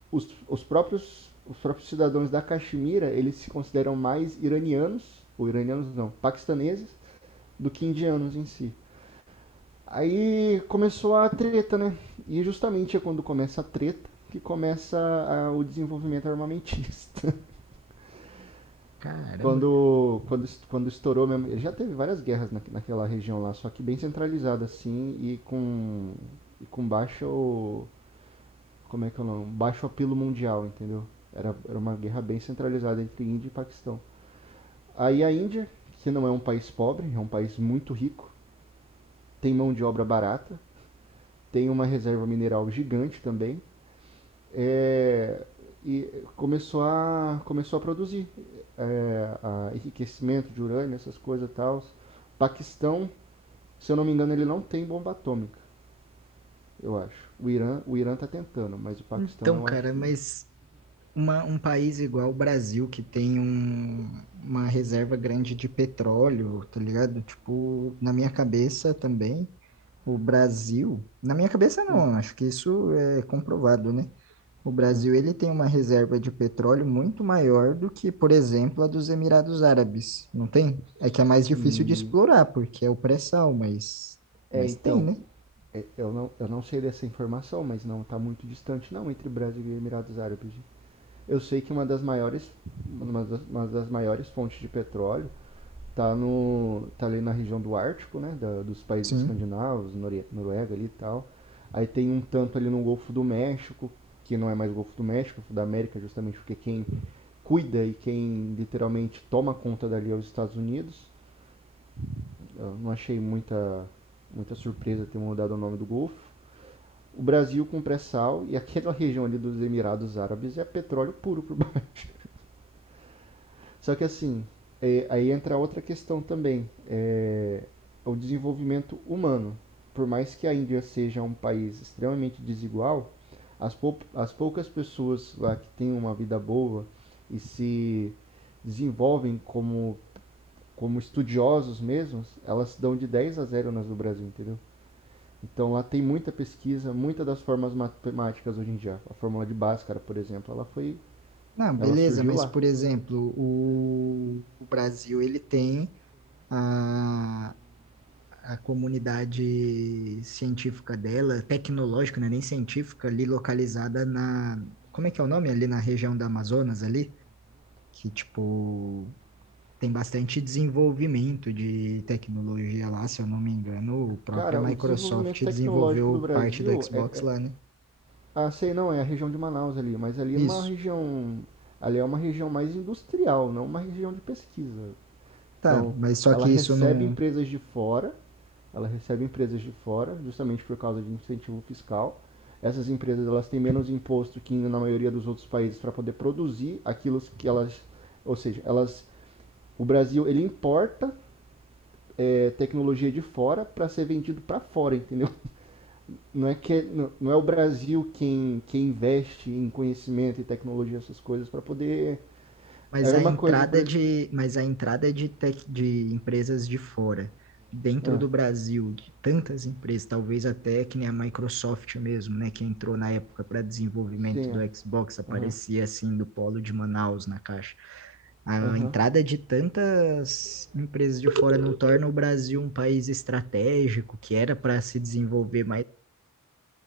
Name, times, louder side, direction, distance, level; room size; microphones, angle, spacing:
voice 1, 0.1-6.9 7.6-8.7 9.9-13.9 14.3-17.4 18.3-18.5 19.4-26.2 26.8-27.8 28.9-31.0 31.4-34.0 35.0-35.7 36.0-38.1 39.4-40.6 41.5-43.6 44.5-45.4 45.8-48.3 48.5-51.8 52.4-53.1 53.8-55.5 56.8-60.1 71.9-72.0 74.9-75.0 81.5-82.1 84.5-85.1 85.7-90.5 91.3-92.5 92.9-95.3 96.0-101.2 101.7-103.7 104.3-106.8 107.5-111.0 112.6-113.9 114.3-116.1 117.2-122.0 123.8-124.4 124.8-127.7 128.1-129.5 130.0-133.0 133.6-136.8 137.3-138.1 138.6-139.9 140.8-144.6 145.6-151.0 151.8-152.5 174.4-177.2 178.4-181.4 181.8-184.9 185.7-185.9 186.3-188.1 188.7-192.1 192.6-197.8 198.3-199.0 199.8-201.1 202.2-205.3 206.1-212.2 213.0-213.9 218.0-218.2 224.3-224.6 225.3-225.5 228.6-228.9, right 2 dB, 25° right, 0.7 m, -28 dB
voice 2, 19.0-19.6 59.2-60.4 61.2-69.5 70.1-74.1 74.6-84.1 84.5-85.2 92.8-93.1 99.0-99.3 106.8-107.0 112.0-112.3 151.6-154.4 154.7-155.9 156.5-157.5 158.4-167.1 168.0-169.1 169.8-177.5 180.3-180.7 185.6-187.2 212.9-217.3 217.7-223.2 223.5-228.1 228.5-235.8, right 4 dB, 60° right, 0.7 m, -25 dB
13.0 x 11.0 x 7.9 m
head